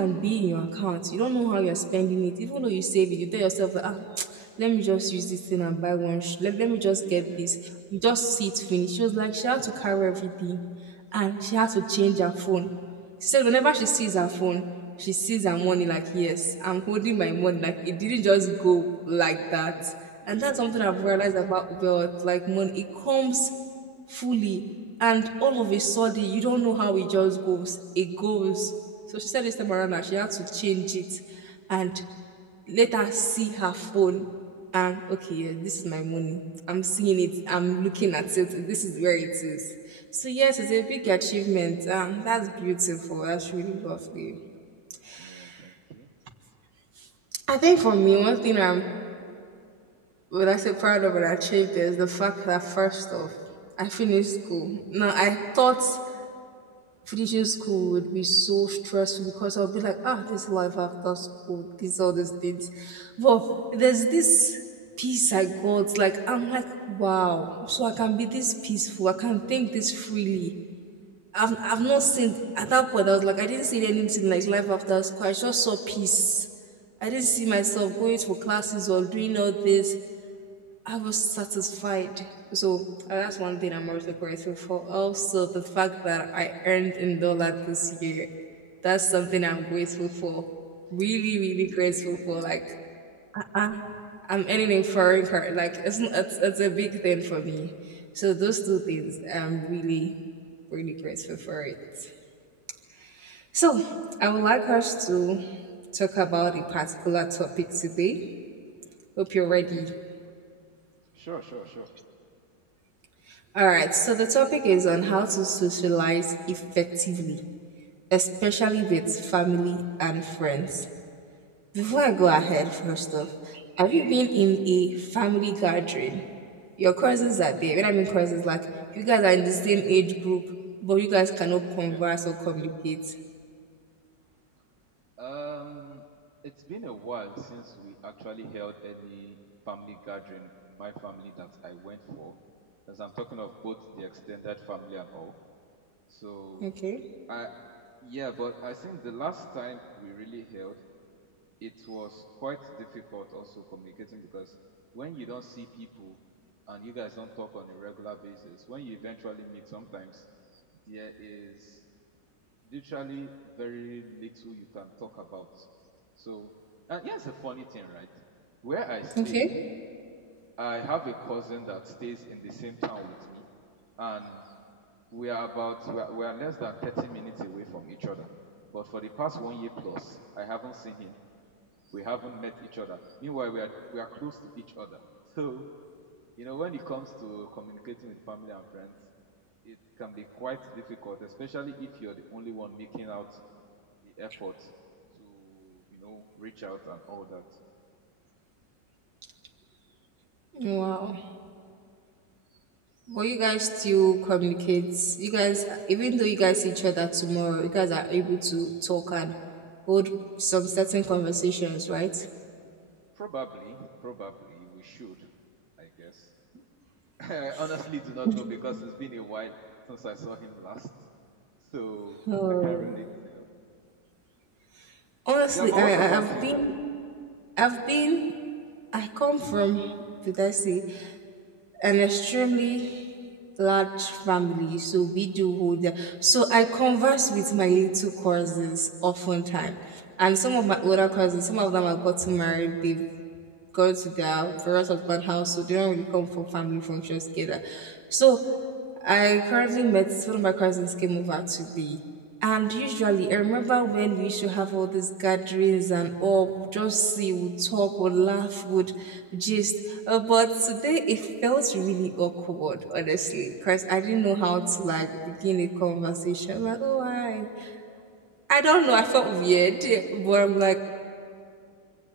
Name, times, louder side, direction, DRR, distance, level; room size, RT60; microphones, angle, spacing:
voice 1, 0.0-7.6 7.9-10.6 11.1-12.7 13.2-14.6 15.0-19.9 20.3-23.5 24.1-24.6 25.0-28.7 29.1-32.0 32.7-34.3 34.7-36.4 36.7-39.6 39.9-44.4 45.0-45.7 47.5-48.9 50.3-53.3 53.8-56.0 57.1-64.6 65.0-70.5 71.3-76.5 77.0-79.9 80.9-82.8 83.1-88.3 88.8-90.4 90.9-92.6 93.3-93.8 94.3-100.1 100.7-101.7 102.0-102.1 103.0-103.9 104.2-105.6 105.9-108.2 109.2-109.9 113.3-117.4 118.1-120.9 121.7-126.2 126.8-128.7 128.9-130.4 130.8-133.0 146.6-147.0 169.2-169.5 200.5-201.2 203.1-209.3 209.9-210.1 210.4-212.3 216.5-216.6 218.2-218.4 222.3-222.9 225.3-226.7 227.6-228.3 228.9-229.9 230.3-231.2 231.7-233.1 233.6-243.0 243.7-248.5 249.0-252.0 252.4-267.8 268.5-270.8, right 6 dB, 85° right, 3 dB, 2.2 m, -25 dB
voice 2, 7.0-7.4 20.2-21.1 45.2-46.1 83.2-83.5 91.3-92.6 109.4-109.8 111.1-111.9 122.9-123.0 131.9-132.0 135.2-136.0 136.7-139.4 139.7-142.3 142.9-145.3 146.1-146.7 147.3-147.5 148.0-150.7 151.6-154.5 154.9-156.2 156.7-160.2 160.9-161.8 162.7-163.3 163.6-165.6 166.2-166.5 166.9-168.1 168.6-169.6 170.6-173.4 174.0-174.4 175.1-178.3 178.7-181.1 181.9-184.4 184.8-185.0 185.4-185.6 186.4-188.9 189.6-193.4 194.2-194.7 195.2-197.4 212.8-212.9 213.2-215.3 215.8-216.3 217.2-219.5 219.9-220.9 221.7-222.2 222.6-223.4 225.5-226.4, right 5 dB, 50° right, 4 dB, 1.2 m, -38 dB
28.5 x 23.5 x 8.7 m, 2.3 s
omnidirectional pair, 1.9 m